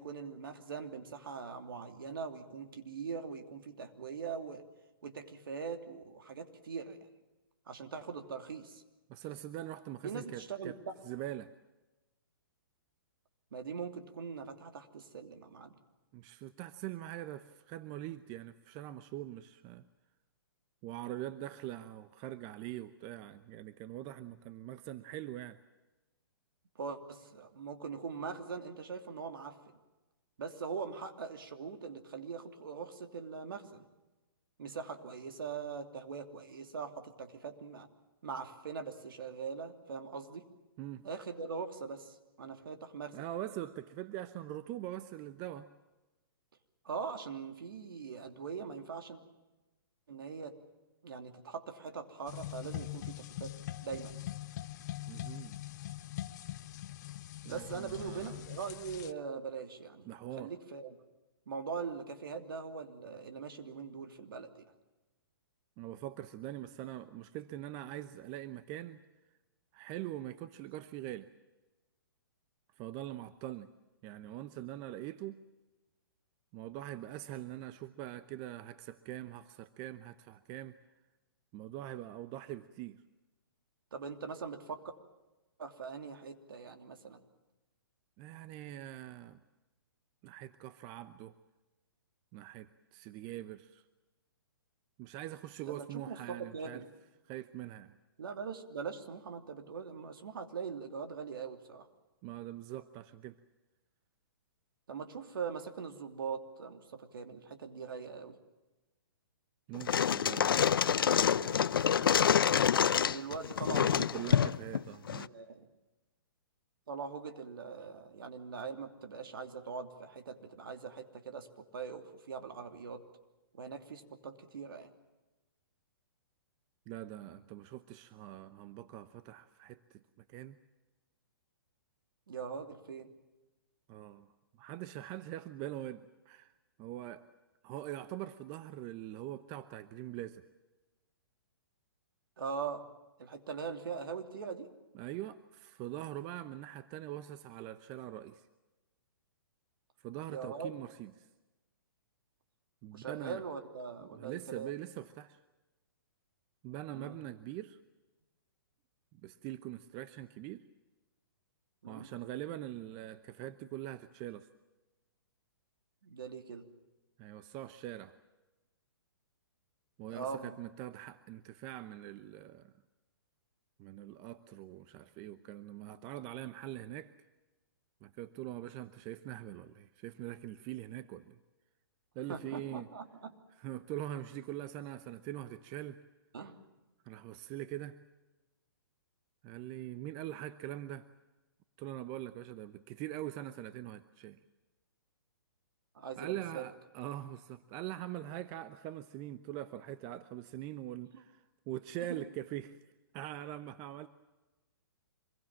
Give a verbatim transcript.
يكون المخزن بمساحة معينة ويكون كبير ويكون فيه تهوية و- وتكييفات وحاجات كتيرة يعني عشان تاخد الترخيص. بس انا صدقني رحت في مخازن ناس كانت بتشتغل كانت بالفحم، زبالة. ما دي ممكن تكون فاتحة تحت السلم يا معلم. مش في تحت سلم حاجة، ده في خد مواليد يعني، في شارع مشهور، مش وعربيات داخلة وخارجة عليه وبتاع، يعني كان واضح انه كان مخزن حلو يعني. بص، ممكن يكون مخزن انت شايف ان هو معفن، بس هو محقق الشروط اللي تخليه ياخد رخصة المخزن. مساحة كويسة، تهوية كويسة، حاطط تكييفات م- معفنة بس شغالة، فاهم قصدي؟ امم اخد الرخصة، بس انا فاتح مخزن. اه، بس التكييفات دي عشان الرطوبة بس اللي الدواء. اه، عشان في ادوية ما ينفعش ان هي يعني تتحط في حتت حارة، فلازم يكون في تكييفات دايما. مهم. لا بس يا انا بيني عم، وبينك رأيي آه، بلاش ده يعني، حوار. خليك في موضوع الكافيهات ده، هو اللي ماشي اليومين دول في البلد يعني. انا بفكر صدقني، بس انا مشكلتي ان انا عايز الاقي مكان حلو وما يكونش الايجار فيه غالي، فده اللي معطلني. يعني وانس ان انا لقيته، الموضوع هيبقى اسهل ان انا اشوف بقى كده هكسب كام، هخسر كام، هدفع كام. الموضوع هيبقى اوضح لي بكتير. طب انت مثلا بتفكر في انهي حتة يعني مثلا؟ يعني آه، ناحية كفر عبده، ناحية سيدي جابر. مش عايز اخش جوه لما تشوف سموحة مصطفى يعني، مش عارف، كامل. خايف منها يعني. لا، بلاش بلاش سموحة، ما انت بتقول سموحة هتلاقي الايجارات غالية قوي بصراحة. ما ده بالظبط عشان كده. لما تشوف مساكن الضباط مصطفى كامل، الحتت دي رايقة قوي. ممكن والله. ودلوقتي طلع هوجة كلها كافيهات اه. ال طلع هوجة ال يعني العيال ما بتبقاش عايزة تقعد في حتت، بتبقى عايزة حتة كده سبوتاية يقفوا فيها بالعربيات، وهناك في سبوتات كتيرة يعني. لا ده انت ما شفتش ه- همبكة فتح في حتة مكان. يا راجل فين؟ اه، محدش محدش هياخد باله منه. هو هو يعتبر في ظهر اللي هو بتاعه بتاع جرين بلازا. اه، الحتة اللي هي اللي فيها قهاوي كتيرة دي. ايوه، في ظهره بقى من الناحية التانية باصص على الشارع الرئيسي، في ظهر يا توكيل راجل، مرسيدس. بنى. وشغال ولا ولا أي لسه بي... كلام؟ لسه ما فتحش. بنى مبنى مم. كبير بستيل كونستراكشن كبير، وعشان مم. غالبا الكافيهات دي كلها هتتشال اصلا. ده ليه كده؟ هيوسعوا الشارع، وهي اصلا كانت اه، متاخده حق انتفاع من ال... من القطر ومش عارف ايه والكلام ده. ما هتعرض عليا محل هناك، ما كده قلت له يا باشا انت شايفني اهبل ولا ايه؟ شايفني راكن الفيل هناك ولا ايه؟ قال لي في ايه؟ قلت له مش دي كلها سنه سنتين وهتتشال؟ راح بص لي كده، قال لي مين قال لحضرتك الكلام ده؟ قلت له انا بقول لك يا باشا ده بالكتير قوي سنه سنتين وهتتشال. عايز قال لي يلبسها اه بالظبط. قال لي هعمل حضرتك عقد خمس سنين. قلت له يا فرحتي، عقد خمس سنين وال... واتشال الكافيه. انا ما عملت.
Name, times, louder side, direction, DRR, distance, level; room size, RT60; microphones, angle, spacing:
voice 1, 0.0-4.6 5.0-7.1 7.7-8.8 10.0-10.9 13.5-15.8 26.7-29.6 30.4-33.8 34.6-37.9 38.2-40.5 41.0-43.3 46.8-49.2 50.1-50.6 51.0-54.2 57.5-60.1 60.4-61.0 61.5-64.6 83.9-84.8 85.6-87.2 95.7-96.9 98.2-101.9 104.9-108.4 112.9-114.2 115.1-115.7 116.9-123.0 123.5-124.9 132.3-133.1 142.4-142.8 143.2-144.7 150.3-150.8 152.9-154.7 156.9-157.1 161.8-162.1 166.0-166.7 170.1-170.6 182.3-183.3 186.3-186.6 195.9-196.7 201.1-201.2 202.1-202.2, right 6 dB, 70° right, 6 dB, 3.0 m, -42 dB
voice 2, 9.1-10.8 11.0-11.5 16.1-19.9 20.8-25.6 40.8-41.0 43.1-45.7 55.1-55.5 57.4-58.4 60.1-60.5 65.8-69.0 69.7-71.3 72.8-73.7 74.0-75.4 76.5-80.8 81.5-83.0 88.2-89.4 90.2-91.3 92.3-93.8 95.0-96.8 97.3-98.0 102.2-103.4 109.7-112.2 113.7-115.3 126.9-130.6 133.9-134.3 134.6-136.5 136.8-137.3 137.6-140.4 144.9-148.5 150.0-151.3 152.8-153.4 154.1-155.4 156.6-157.8 159.2-160.7 161.9-164.5 167.2-168.1 170.0-172.7 173.8-177.1 178.0-181.4 182.1-182.9 183.6-186.0 187.0-188.0 189.4-191.1 191.8-194.4 196.2-202.8 203.1-204.1, right 14 dB, 30° right, 12 dB, 0.9 m, -43 dB
sound 1, 52.3-59.1, left 14 dB, 50° left, 1.0 m, -42 dB
sound 2, 109.7-115.3, left 8 dB, 70° left, 0.7 m, -27 dB
26.0 x 22.5 x 7.5 m, 1.1 s
hypercardioid pair, 130°, 12 cm